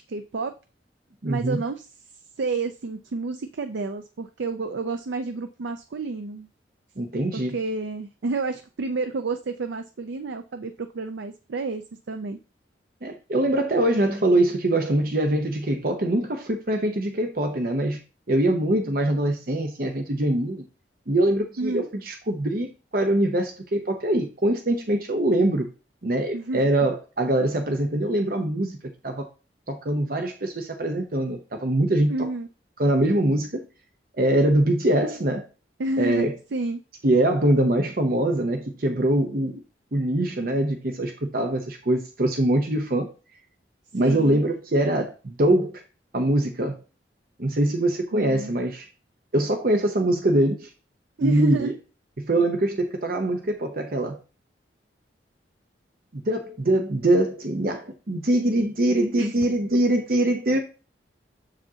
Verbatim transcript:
K-pop, mas uhum. eu não sei, assim, que música é delas, porque eu, eu gosto mais de grupo masculino. Entendi. Porque eu acho que o primeiro que eu gostei foi masculino, eu acabei procurando mais pra esses também. É, eu lembro até hoje, né? Tu falou isso que gosta muito de evento de K-pop. Eu nunca fui para um evento de K-pop, né? Mas eu ia muito mais na adolescência, em evento de anime. E eu lembro que hum. eu fui descobrir qual era o universo do K-pop aí. Coincidentemente, eu lembro, né? Uhum. Era a galera se apresentando. Eu lembro a música que tava tocando, várias pessoas se apresentando. Tava muita gente uhum. tocando a mesma música. Era do B T S, né? É, Sim. Que é a banda mais famosa, né? Que quebrou o, o nicho, né? De quem só escutava essas coisas. Trouxe um monte de fã. Sim. Mas eu lembro que era Dope, a música. Não sei se você conhece, mas eu só conheço essa música deles. E, e foi, eu lembro que eu estudei porque eu tocava muito K-pop. É aquela...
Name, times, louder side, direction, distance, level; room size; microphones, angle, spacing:
voice 1, 0.1-0.5 1.2-1.9 2.4-6.5 7.3-12.4 21.6-21.9 26.3-26.6 32.1-32.5 35.8-36.8 44.0-44.4 48.1-48.5 51.2-51.7 59.2-59.3, right 3 dB, 85° right, 0.5 m, -30 dB
voice 2, 1.2-1.6 7.0-7.5 13.0-18.0 18.3-20.6 21.1-22.7 22.9-25.7 26.0-28.8 29.0-29.3 29.7-32.3 32.8-33.6 34.2-35.5 36.0-36.3 37.0-39.6 39.9-43.1 43.9-45.8 46.1-46.8 47.4-48.9 49.3-50.7 51.2-51.7 52.2-54.2 56.1-60.6, right 1 dB, 55° right, 0.8 m, -23 dB
7.5 x 4.9 x 2.8 m
head